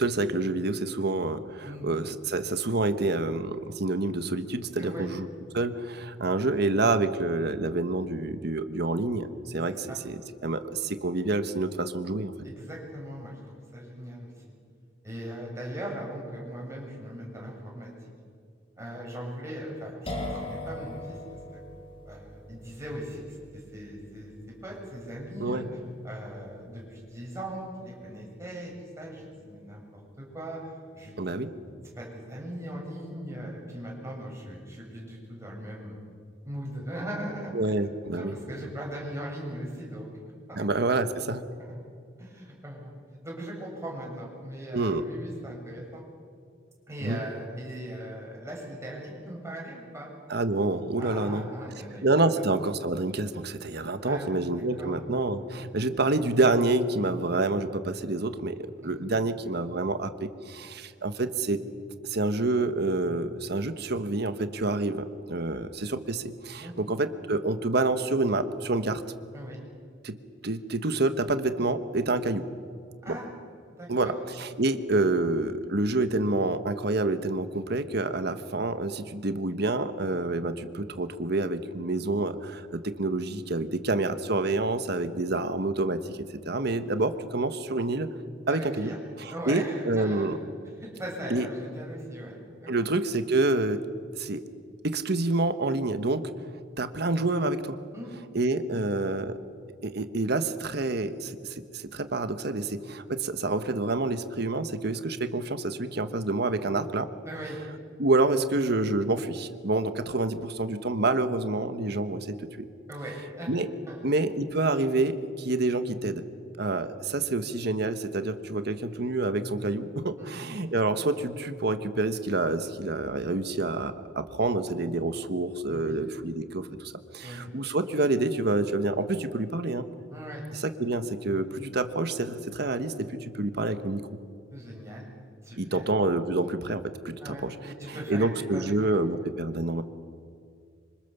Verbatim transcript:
C'est vrai que le jeu vidéo, c'est souvent, heu heu, ça ça a souvent été, hem, synonyme de solitude, c'est-à-dire qu'on joue tout seul à un jeu et là, avec le l'avènement du du du en ligne, c'est vrai que c'est Ah. c'est c'est quand même assez convivial, c'est une autre façon de jouer, en fait. Exactement, moi je trouve ça génial aussi et heu, d'ailleurs avant que moi-même je me mette à l'informatique, heu, j'en voulais enfin je comprenais pas mon fils parce que, heu, il disait aussi que c'était ses ses ses potes, ses amis, Ouais. heu, depuis dix ans, qu'il les connaissait et tout ça. Je lui dis: «Mais n'importe quoi!» je lui dis: Bah oui. «C'est pas des amis en ligne, heu» et puis maintenant non, je je suis plus du tout dans le même, heu, mood. Ouais, bah oui. Parce que j'ai plein d'amis en ligne aussi donc Ah bah voilà, c'est ça. voilà. Donc je comprends maintenant, mais heu, Mmh. oui, oui, c'est intéressant et Mmh. heu et heu, là, c'est le dernier que tu me parlais ou pas? Ah non, ouh là là, non. Ah! Il y en a eu Non, non, c'était beaucoup. encore sur la Dreamcast, donc c'était il y a vingt ans. Tu Ah imagines bien que d'accord. maintenant bah, je vais te parler du dernier qui m'a vraiment je vais pas passer les autres, mais le dernier qui m'a vraiment happé. En fait, c'est c'est un jeu, heu, c'est un jeu de survie. En fait, tu arrives, heu, c'est sur PC. Mmh Donc mh. en fait, heu, on te balance sur une map, sur une carte. Oui. Tu es tu es tu es tout seul, tu as pas de vêtements et tu as un caillou. Bon, Ah! voilà D'accord. et heu, le jeu est tellement incroyable et tellement complet qu'à la fin, heu, si tu te débrouilles bien, heu et ben, tu peux te retrouver avec une maison, heu, technologique, avec des caméras de surveillance, avec des armes automatiques et cetera. Mais d'abord, tu commences sur une île avec un Avec caillou rien. Ouais. et hem Ça, ça a l'air et génial aussi, ouais. et le truc, c'est que, heu, c'est exclusivement en ligne. Donc tu as plein de joueurs avec toi Mmh mh. et heu et et et là, c'est très c'est c'est c'est très paradoxal et c'est en fait, ça ça reflète vraiment l'esprit humain. C'est que, est-ce que je fais confiance à celui qui est en face de moi avec un arc là Oui. ou alors est-ce que je je je m'enfuis? Bon, dans quatre-vingt-dix pour cent du temps, malheureusement, les gens vont essayer de te tuer. Ouais. Mais mais il peut arriver qu'il y ait des gens qui t'aident. Heu, ça, c'est aussi génial, c'est-à-dire que tu vois quelqu'un tout nu avec son caillou Mmh mh. et alors soit tu le tues pour récupérer ce qu'il a ce qu'il a réussi à à prendre, c'est des des ressources, heu, Oui. fouiller des coffres et tout ça Oui. ou soit tu vas l'aider, tu vas tu vas venir en plus, tu peux lui parler, hein. Ouais. C'est ça qui est bien, c'est que plus tu t'approches, c'est c'est très réaliste et plus tu peux lui parler avec le micro. Génial, Il super. t'entend, heu, de plus en plus près, en fait, plus tu te Ouais rapproches et tu peux et faire donc ce jeu, heu, me fait perdre énormément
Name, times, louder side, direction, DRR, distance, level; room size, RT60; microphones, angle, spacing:
voice 1, 0.0-5.3 5.5-12.3 25.4-25.7 31.2-31.5 37.5-38.3 40.5-41.5 44.7-45.1 47.0-47.2 50.3-51.4 52.0-61.6 62.0-69.0 70.0-70.2 70.4-72.4 73.1-73.2 73.9-86.2 86.5-88.1 88.5-90.4 91.3-91.5 92.7-93.8 94.1-94.4 94.8-96.3 96.8-97.8 98.3-99.4 99.8-107.1 108.0-112.7 113.5-113.7 114.0-116.2 116.6-129.9 130.5-134.0 135.6-137.5 138.1-139.8, right 2 dB, 60° right, 10 dB, 1.4 m, -28 dB
voice 2, 4.7-5.1 9.9-10.0 12.4-14.4 15.0-18.1 18.8-21.2 21.5-21.6 22.1-24.3 24.6-25.6 26.0-31.5 31.9-36.0 36.4-37.8 38.2-40.1 40.5-40.6 42.2-42.9 43.2-46.0 46.9-50.1 51.0-52.5 54.0-55.0 55.7-55.8 58.8-59.0 66.6-66.7 69.3-69.6 73.0-73.3 73.7-74.1 88.5-89.0 89.3-90.4 90.8-92.9 97.9-98.1 107.2-107.6 112.9-113.5 113.9-114.1 120.2-120.4 125.7-126.0 127.2-127.4 130.1-130.4 131.3-131.4 134.5-135.1 135.4-135.8 137.2-139.0, right 1 dB, 15° right, -3 dB, 7.6 m, -39 dB
sound 1, 20.1-27.6, left 1 dB, 30° left, 4.0 m, -42 dB
26.5 x 25.0 x 7.1 m, 2.2 s
head